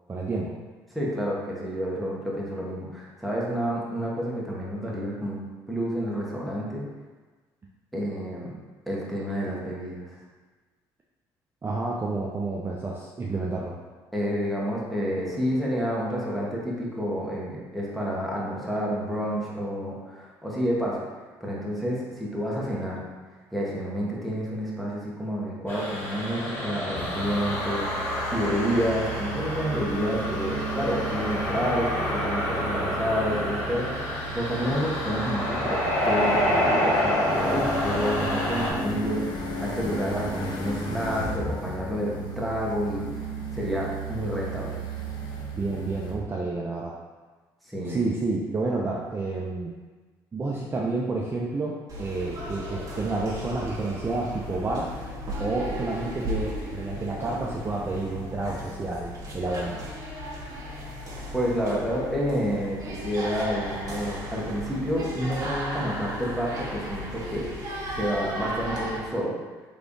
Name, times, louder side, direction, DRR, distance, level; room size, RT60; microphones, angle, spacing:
voice 1, 0.1-0.5 11.6-13.7 45.5-46.9 47.8-49.7 50.3-54.9 55.4-59.8, right 3 dB, 25° right, -4 dB, 0.5 m, -30 dB
voice 2, 0.9-6.8 7.9-8.6 8.9-10.2 14.1-21.0 21.4-23.0 23.5-43.2 43.5-44.8 47.6-48.0 61.3-69.4, equal, ahead, -5 dB, 1.1 m, -29 dB
sound 1, 25.7-38.7, equal, 25° left, 1.5 m, -28 dB
sound 2, 27.0-46.1, right 1 dB, 50° left, 0.7 m, -34 dB
sound 3, 51.9-69.0, equal, 40° right, 1.1 m, -35 dB
3.5 x 3.3 x 2.6 m, 1.3 s
supercardioid pair, 70°, 9 cm